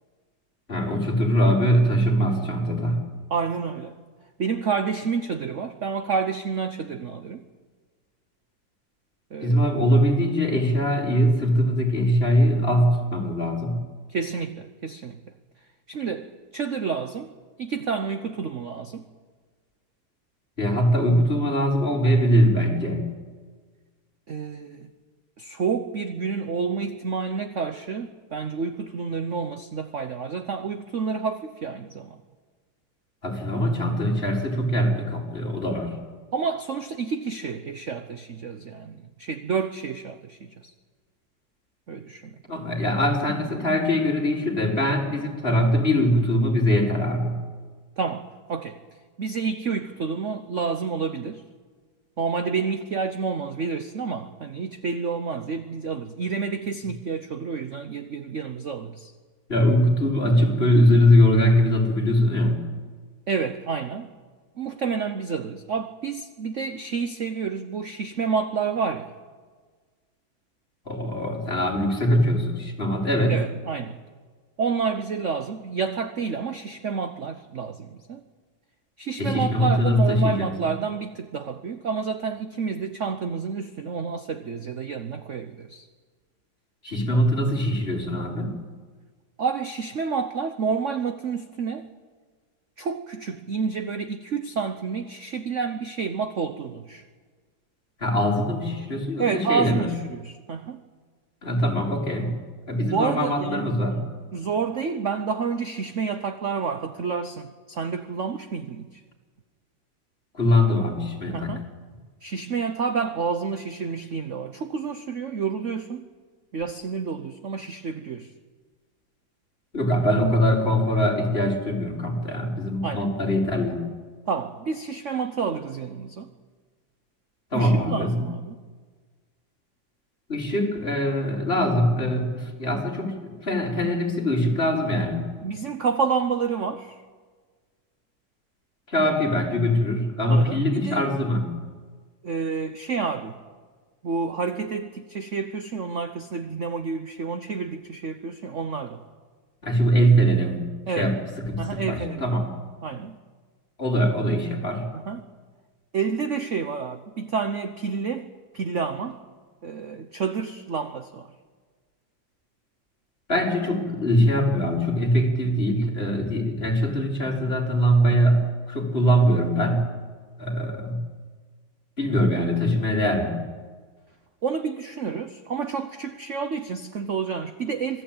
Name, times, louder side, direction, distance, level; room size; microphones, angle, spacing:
voice 1, 0.7-3.0 9.4-13.8 20.6-23.1 33.2-36.0 42.5-47.4 59.5-62.6 70.9-73.4 79.2-80.7 86.8-88.6 98.0-99.9 101.4-102.3 102.7-104.0 110.3-111.6 119.7-123.9 127.5-128.3 130.3-135.3 138.9-141.6 149.6-150.6 151.0-152.5 153.8-154.8 163.3-169.8 170.4-171.0 172.0-173.4, equal, 30° left, 4.0 m, -22 dB
voice 2, 3.3-3.9 4.4-7.4 9.3-9.6 14.1-15.2 15.9-17.3 17.6-19.0 24.3-24.9 25.4-32.2 36.3-40.7 41.9-42.3 48.0-48.8 49.2-51.4 52.2-59.1 63.3-64.1 64.6-69.1 73.3-74.0 74.6-78.2 79.0-85.9 87.1-87.2 89.4-91.9 92.8-97.0 99.2-100.8 102.8-103.8 104.3-109.0 111.3-111.6 112.2-116.1 116.5-118.3 122.8-123.1 124.3-126.3 127.5-128.5 135.4-137.0 139.0-139.3 140.3-141.1 142.2-143.4 144.0-149.0 150.9-151.1 151.6-152.3 152.8-153.2 154.9-155.2 155.9-159.2 159.6-161.3 174.4-178.0, right 5 dB, 50° right, 1.0 m, -29 dB
26.5 x 18.0 x 8.7 m
omnidirectional pair, 2.2 m